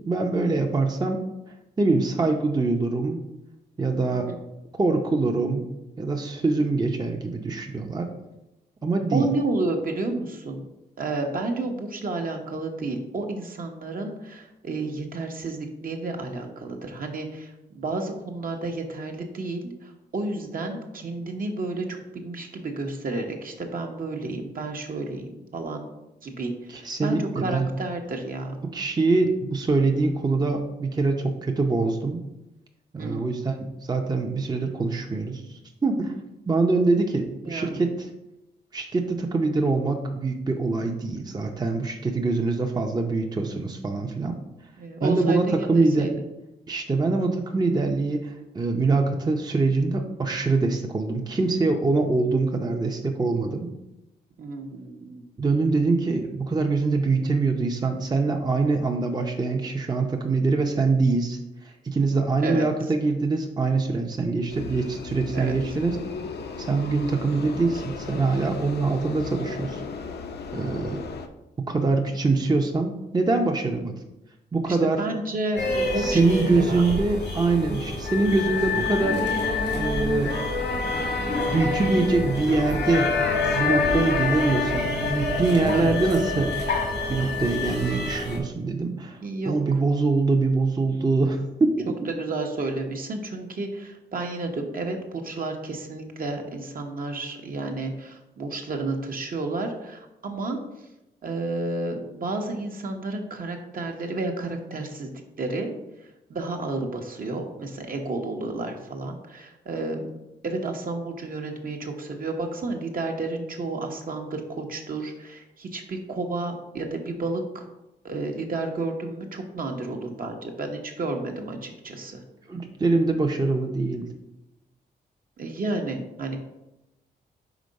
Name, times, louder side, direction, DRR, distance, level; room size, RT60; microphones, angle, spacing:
voice 1, 0.1-1.2 1.8-3.2 3.8-4.3 4.7-5.7 6.0-8.1 8.8-9.3 26.7-27.7 28.7-32.2 32.9-36.1 36.5-38.1 38.7-44.3 45.0-46.1 46.7-53.7 55.4-66.0 66.6-69.8 70.5-71.0 71.6-73.9 74.5-75.0 76.0-79.3 79.7-80.3 81.5-83.1 83.5-86.6 87.1-92.0 122.5-124.1, right 3 dB, 25° right, 3 dB, 0.7 m, -24 dB
voice 2, 9.1-10.6 11.0-25.9 26.2-28.6 33.0-33.4 37.5-37.8 44.8-46.1 54.4-55.2 62.4-62.7 65.3-65.5 74.6-76.8 85.7-85.9 89.2-89.6 92.1-100.6 101.2-105.1 105.4-105.7 106.3-110.1 110.4-117.7 118.0-122.2 125.4-126.4, right 2 dB, 55° right, 3 dB, 1.0 m, -31 dB
sound 1, 64.5-71.3, left 5 dB, 70° left, 0.6 m, -36 dB
sound 2, 75.6-88.4, left 3 dB, 90° left, 1.9 m, -26 dB
5.0 x 3.7 x 5.2 m, 0.93 s
cardioid pair, 80°, 18 cm